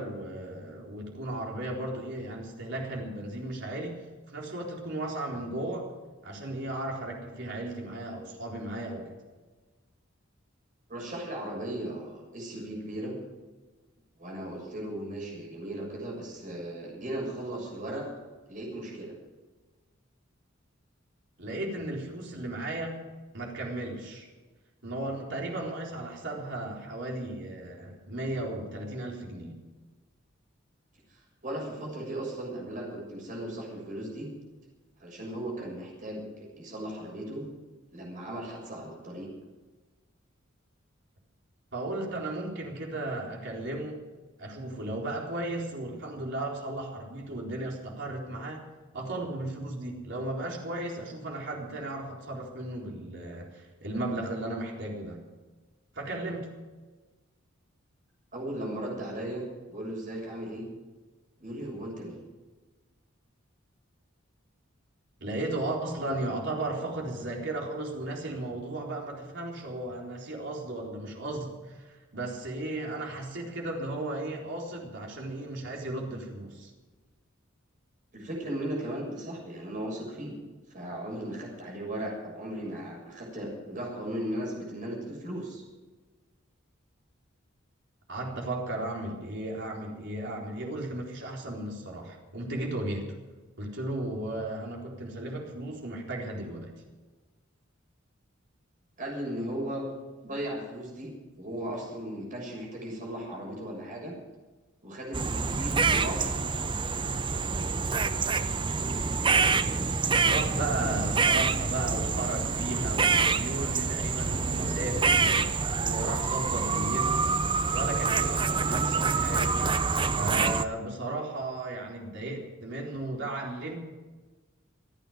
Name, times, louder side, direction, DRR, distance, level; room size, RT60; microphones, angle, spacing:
voice 1, 0.0-4.0 4.3-5.9 6.2-9.1 21.4-23.0 23.3-24.3 24.8-29.6 41.7-44.0 44.4-48.6 48.9-55.2 55.9-56.5 65.2-76.7 88.1-93.1 93.6-96.7 110.3-117.3 117.7-119.7 120.1-123.8, right 2 dB, 60° right, -1 dB, 4.1 m, -35 dB
voice 2, 10.9-13.2 14.2-18.1 18.5-19.1 31.1-34.3 35.0-37.4 37.9-39.3 58.3-60.7 61.4-62.3 78.1-80.4 80.7-85.6 99.0-99.9 100.2-104.1 104.8-106.3, right 1 dB, 40° right, -2 dB, 7.1 m, -37 dB
sound 1, 105.1-120.6, right 4 dB, 25° right, 0.6 m, -26 dB
27.5 x 9.3 x 5.1 m, 1.3 s
head